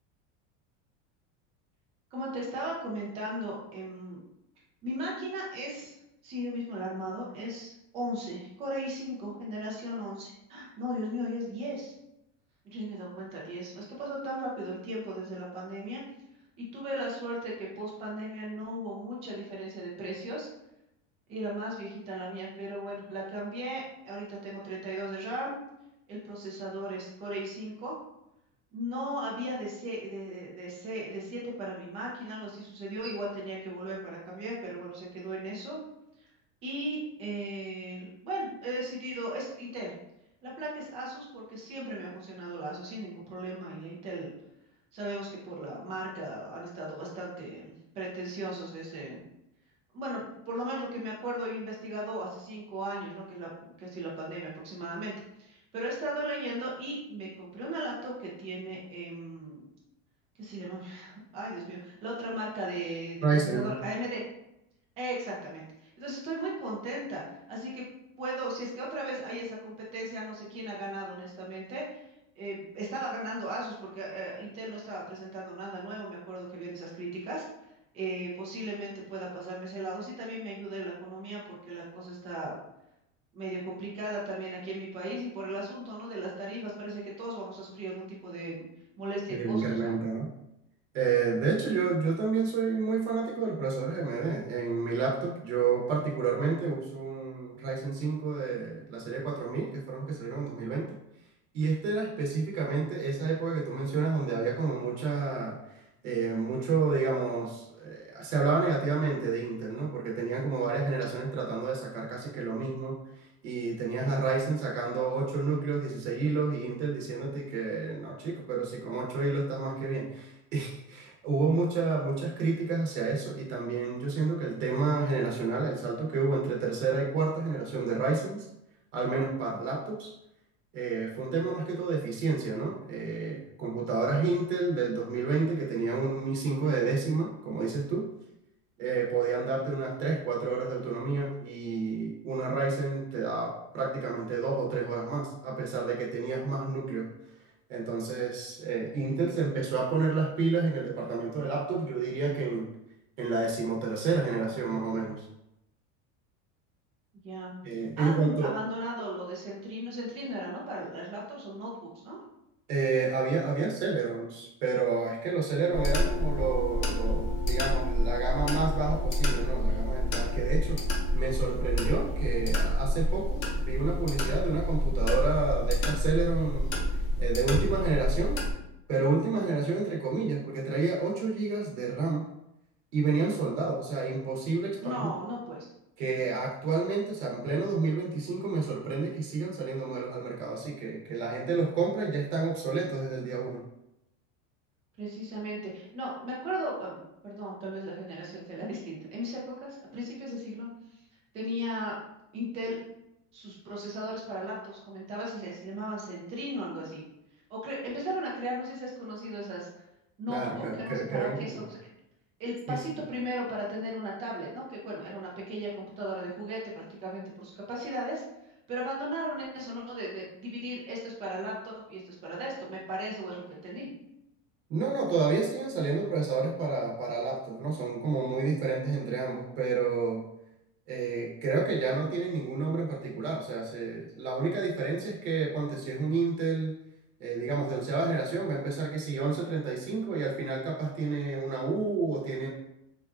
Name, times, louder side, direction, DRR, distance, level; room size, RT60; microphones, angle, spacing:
voice 1, 2.1-4.2 4.8-11.9 12.6-16.0 16.6-20.5 21.3-25.6 26.1-28.0 28.7-35.8 36.6-39.9 40.4-44.3 44.9-49.2 49.9-55.1 55.4-59.7 60.4-64.2 65.0-67.8 68.2-77.5 77.9-82.6 83.3-88.7 89.0-90.0 157.2-162.2 183.2-183.6 184.8-185.7 186.0-186.3 195.0-201.0 201.3-201.9 202.3-202.8 203.3-207.0 207.5-209.7 210.2-211.8 212.4-218.2 218.7-223.9, right 1 dB, 15° right, -4 dB, 0.3 m, -37 dB
voice 2, 63.2-63.7 89.3-90.3 90.9-101.0 101.5-128.5 128.9-130.1 130.7-138.1 138.8-147.1 147.7-152.7 153.2-155.3 157.6-158.5 162.7-170.8 171.1-176.8 177.2-178.4 178.9-182.2 182.9-185.1 186.0-193.6 210.3-211.6 212.7-212.8 224.7-230.2 230.9-236.8 237.2-242.5, right 4 dB, 70° right, -3 dB, 0.8 m, -30 dB
sound 1, 165.7-178.5, equal, 80° left, 0.9 m, -28 dB
3.9 x 2.4 x 2.3 m, 0.83 s
supercardioid pair, 175°, 39 cm